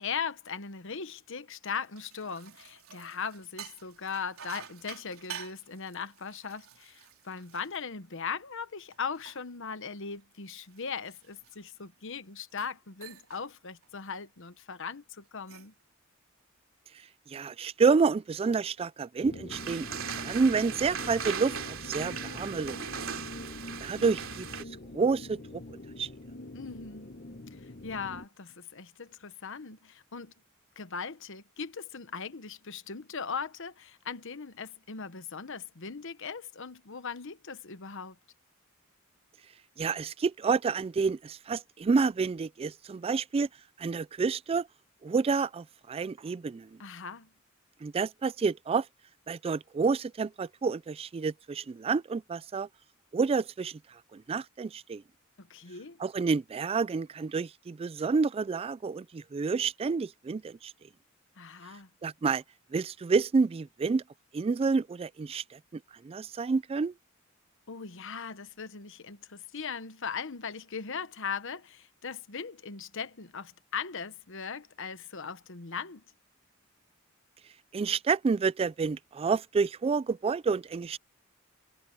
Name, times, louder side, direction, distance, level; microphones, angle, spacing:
voice 1, 0.0-15.7 26.5-27.1 27.5-30.3 30.8-38.2 46.8-47.3 55.4-56.0 61.4-61.9 67.7-76.0, left 6 dB, 65° left, 1.1 m, -39 dB
sound 1, 1.7-8.5 8.9-11.9 12.4-12.8 13.0-13.5 13.8-14.1 15.2-15.8, right 8 dB, 85° right, 4.2 m, -49 dB
voice 2, 17.3-19.9 20.2-22.8 23.8-24.6 24.9-25.6 26.0-26.1 39.8-43.5 43.8-44.7 45.0-46.7 47.8-48.9 49.3-52.7 53.1-55.0 56.0-60.7 62.0-62.4 62.7-64.0 64.3-66.9 77.7-81.0, right 5 dB, 30° right, 0.3 m, -29 dB
sound 2, 19.2-28.3, left 2 dB, 45° left, 1.0 m, -44 dB
sound 3, 19.5-24.6, right 7 dB, 70° right, 3.0 m, -38 dB
head